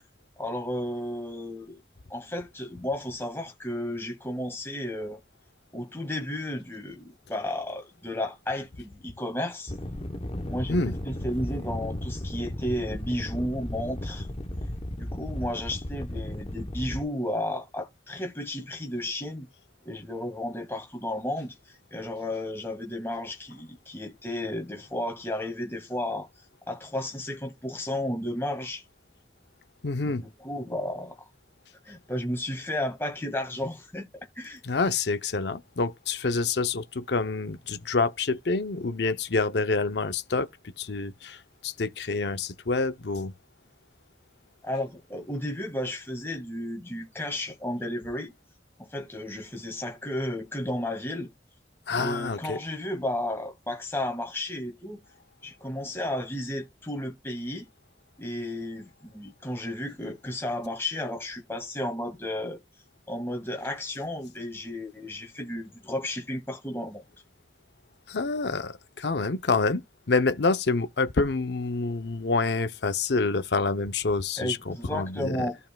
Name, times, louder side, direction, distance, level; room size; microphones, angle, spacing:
voice 1, 0.4-1.8 2.1-5.2 5.7-9.7 10.5-10.8 11.1-14.3 15.0-19.5 19.9-21.6 21.9-26.3 26.7-28.8 30.0-31.3 31.9-34.1 34.4-34.6 44.6-48.3 48.8-51.3 51.9-55.0 55.4-57.7 58.2-62.6 63.1-67.0 74.4-75.6, left 1 dB, 15° left, 1.9 m, -33 dB
Fan Blowing, 9.7-17.1, left 1 dB, 30° left, 0.9 m, -35 dB
voice 2, 29.8-30.2 34.6-40.5 40.8-43.3 51.9-52.6 68.1-75.5, left 3 dB, 70° left, 0.7 m, -27 dB
14.5 x 5.5 x 2.3 m
head